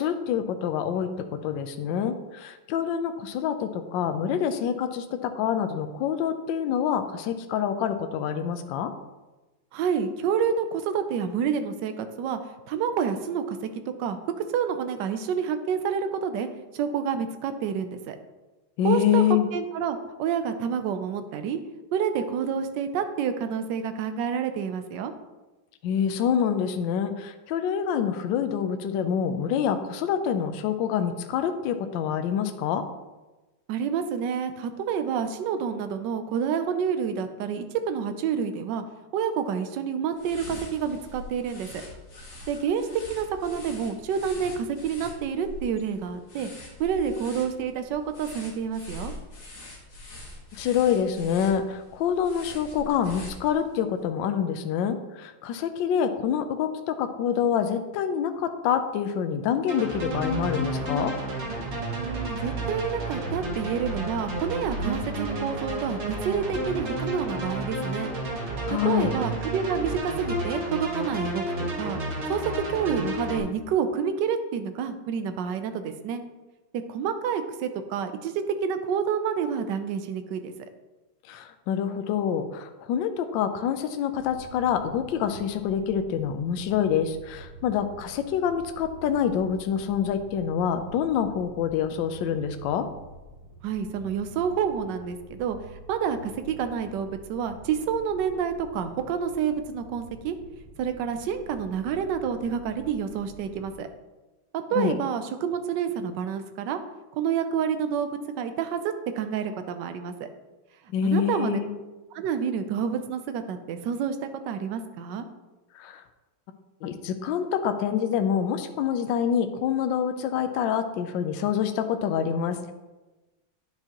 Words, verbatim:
るっていうことが多いってことですね。恐竜の子育てとか群れで生活してたかなどの行動っていうのは化石からわかることがありますか？はい、恐竜の子育てや群れでの生活は卵や巣の化石とか複数の骨が一緒に発見されることで証拠が見つかっているんです。へこうした発え。見から親が卵を守ったり群れで行動していたっていう可能性が考えられていますよ。へえ、そうなんですね。恐竜以外の古い動物でも群れや子育ての証拠が見つかるっていうことはありますか？ありますね。例えばシノドンなどの古代哺乳類だったり一部の爬虫類では親子が一緒に埋まっている化石が見つかっているんです。で原始的な魚でも集団で化石になっているっていう例があって群れで行動していた証拠とされていますよ。面白いですね。行動の証拠が見つかるっていうこともあるんですね。化石でこの動きとか行動は絶対になかったっていうふうに断言できる場合もあるんですか？絶対になかったって言えるのは骨や関節の構造が物理的に不可能な場合ですね。例えばはい。首が短すぎて届かない動きとか草食恐竜の歯で肉を組み切るっていうのが無理な場合などですね。で細かい癖とか一時的な行動までは断言しにくいです。なるほど。骨とか関節の形から動きが推測できるっていうのは面白いです。まだ化石が見つかってない動物の存在っていうのはどんな方法で予想するんですか？はい、その予想方法なんですけど、まだ化石がない動物は地層の年代とか他の生物の痕跡、それから進化の流れなどを手がかりに予想していきます。例えはい。ば食物連鎖のバランスからこの役割の動物がいたはずって考えることもあります。えあなたもね、え。まだ見る動物の姿って想像したことありますか？図鑑とか展示でも、もしこの時代にこんな動物がいたらっていうふうに想像したことがあります。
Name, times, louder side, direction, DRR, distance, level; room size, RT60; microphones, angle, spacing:
voice 1, 0.0-8.9 18.8-19.5 25.8-32.8 50.5-61.1 68.6-69.1 81.3-92.8 104.7-105.0 110.9-111.7 115.7-116.0 116.8-122.7, left 8 dB, 75° left, 8 dB, 1.2 m, -26 dB
voice 2, 9.7-12.4 12.7-13.7 14.0-14.2 14.5-16.5 16.7-18.2 18.8-19.2 19.5-21.6 21.9-25.1 33.7-38.8 39.1-41.7 42.5-46.5 46.8-49.1 61.9-68.1 68.7-71.4 71.8-72.0 72.3-76.2 76.7-80.5 93.6-95.6 95.9-100.3 100.8-103.9 104.7-106.8 107.1-110.3 111.0-111.6 112.1-115.2, right 7 dB, 70° right, 9 dB, 1.1 m, -28 dB
paint brush, 40.1-53.8, left 1 dB, 55° left, 2.1 m, -44 dB
sound 1, 59.7-73.4, right 1 dB, 40° right, 1.2 m, -31 dB
sound 2, 84.1-103.7, right 2 dB, 35° left, 1.4 m, -48 dB
9.9 x 5.7 x 2.9 m, 1.1 s
omnidirectional pair, 2.3 m